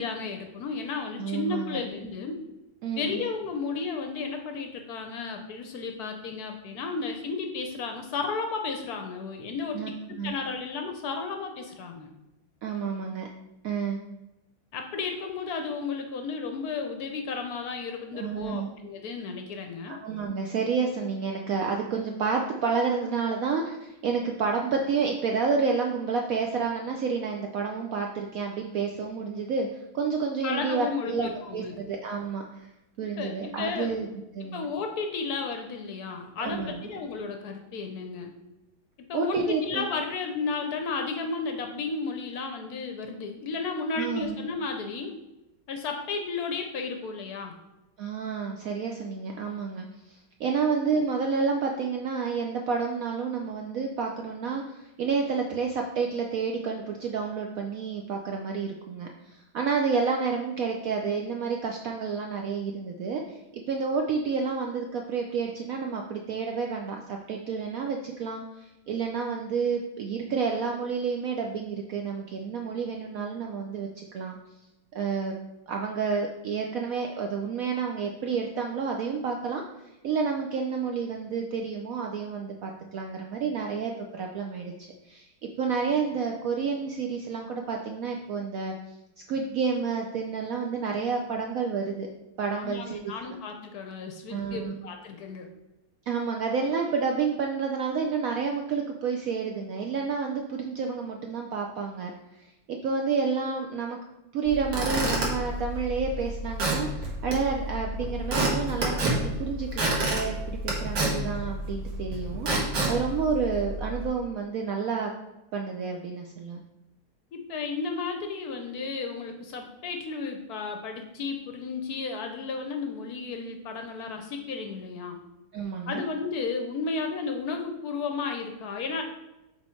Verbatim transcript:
தாங்க எடுக்கணும். ஏன்னா வந்து சின்ன ஆமாங்க. பிள்ளைலேருந்து ம். பெரியவங்க முடிய வந்து என்ன பண்ணிட்டு இருக்காங்க அப்படின்னு சொல்லி பார்த்தீங்க அப்படின்னா, அந்த ஹிந்தி பேசுறாங்க. சரளமா பேசுறாங்க. ஒ எந்த ஒரு திக்கு ம். திணறல் இல்லாம சரளமா பேசுறாங்க. ஆமாமாங்க. அ. அப்படி இருக்கும்போது, அது உங்களுக்கு வந்து ரொம்ப உதவிகரமா தான் இருந்திருக்கும் ம். அப்படிங்கிறது நெனைக்கிறேங்க. ஆமாங்க. சரியா சொன்னீங்க. எனக்கு அது கொஞ்சம் பார்த்து பழகுனதுனால தான், எனக்கு படம் பத்தியும் இப்ப ஏதாவது ஒரு எல்லாம் கும்பலா பேசுறாங்கன்னா, சரி நான் இந்த படமும் பார்த்துருக்கேன் அப்படின்னு பேசவும் முடிஞ்சது. கொஞ்சம் கொஞ்சம் ஹிந்தி பழகவும் வார்த்தைகள் அவங்க முடிஞ்சிருக்கும் உங்களுக்கு. பேசுறது. ஆமா. இப்ப புரிஞ்சது. இப்ப அது இப்ப எனக்கு ஓடிடிலாம் வருது இல்லையா? அத ஆமாங்க. பத்தின உங்களோட கருத்து என்னங்க? இப்ப ஓடிடி ஓடிடிலாம் வர்றதுனால தானே அதிகமா இந்த டப்பிங் மொழிலாம் வந்து வருது. இல்லன்னா முன்னாடி நீங்க ம். சொன்ன மாதிரி, அது சப்டைட்டிலோடயே போயிருக்கும் இல்லையா? ஆ சரியா சொன்னீங்க. ஆமாங்க. ஏன்னா வந்து முதல்லலாம் பார்த்தீங்கன்னா, எந்த படம்னாலும் நம்ம வந்து பார்க்கணும்னா, இணையதளத்திலே சப்டைட்டில தேடி கண்டுபிடிச்சு டவுன்லோட் பண்ணி பார்க்குற மாரி இருக்குங்க. ஆனா, அது எல்லா நேரமும் கிடைக்காது. இந்த மாரி கஷ்டங்கள்லாம் நெறைய இருந்தது. இப்ப இந்த ஓடிடி எல்லாம் வந்ததுக்கப்புறம் எப்படி ஆயிடுச்சுன்னா, நம்ம அப்படி தேடவே வேண்டாம். சப்டைட்டில் வேணா வச்சுக்கலாம். இல்லன்னா வந்து இருக்கிற எல்லா மொழியிலயுமே டப்பிங் இருக்கு. நமக்கு என்ன மொழி வேணும்னாலும் நம்ம வந்து வச்சுக்கலாம். அ அவங்க ஏற்கனவே அது உண்மையான அவங்க எப்படி எடுத்தாங்களோ அதையும் பார்க்கலாம். இல்ல நமக்கு என்ன மொழி வந்து தெரியுமோ, அதையும் வந்து பார்த்துக்கலாங்கிற மாரி நெறைய இப்ப பிரபலம் ஆயிடுச்சு. இப்போ நெறைய இந்த கொரியன் சீரிஸ்லாம் கூட பார்த்தீங்கன்னா, இப்போ இந்த ஸ்குவிட் கேம் அதுன்னெல்லாம் வந்து நெறைய படங்கள் வருது. படங்கள், ஆமாங்க. நானும் சீரிஸ்லாம். பார்த்துருக்கேங்க. ஆ. ஸ்விட் கேம் பார்த்துருக்கேங்க. ஆமாங்க. அதெல்லாம் இப்ப டப்பிங் பண்றதுனால தான் இன்னும் நெறைய மக்களுக்கு போய் சேருதுங்க. இல்லன்னா வந்து புரிஞ்சவங்க மட்டும் தான் பார்ப்பாங்க. இப்ப வந்து எல்லாம் நமக்கு புரியிற மாரி நம்ம தமிழ்லயே பேசுனாங்கன்னா, அட அப்படிங்கிற மாரி இன்னும் நல்லா நம்ம வந்து புரிஞ்சுக்கலாம். ஓ! எப்படி பேசுறாங்க இதுதான் அப்படின்ட்டு தெரியும். அது ரொம்ப ஒரு அனுபவம் வந்து நல்லா பண்ணுது அப்படின்னு நான் சொல்லுவேன். இப்ப இந்த மாதிரி வந்து உங்களுக்கு சப்டைட்டில் ப படிச்சு, புரிஞ்சு, அதுல வந்து அந்த மொழிகள், படங்கள்லாம் ரசிக்கிறீங்க இல்லையா? ஆமாங்க. அது வந்து உண்மையாவே அந்த உணர்வுபூர்வமா இருக்கா? ஏன்னா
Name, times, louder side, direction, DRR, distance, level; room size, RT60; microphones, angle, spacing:
voice 1, 0.0-2.4 3.0-9.8 10.1-12.1 14.7-20.0 30.4-31.7 33.2-33.9 34.4-38.3 39.1-45.1 45.7-47.6 92.5-95.5 117.3-125.2 125.9-129.0, left 4 dB, 70° left, 5 dB, 1.0 m, -33 dB
voice 2, 1.2-1.8 2.8-3.2 9.7-9.9 10.2-10.3 12.6-13.3 13.6-14.0 18.1-18.7 19.9-29.7 29.9-32.7 33.0-34.1 34.3-34.7 36.4-36.9 39.1-39.8 43.9-44.3 48.0-74.4 74.9-75.3 75.7-79.6 80.0-85.3 85.6-88.8 89.3-92.1 92.4-93.1 94.3-94.7 96.1-104.0 104.3-115.1 115.5-116.6 125.5-126.1, right 5 dB, 85° right, 2 dB, 0.7 m, -30 dB
Squeak / Wood, 104.4-114.1, right 1 dB, 70° right, 1.9 m, -29 dB
5.9 x 3.8 x 4.4 m, 0.98 s
omnidirectional pair, 2.1 m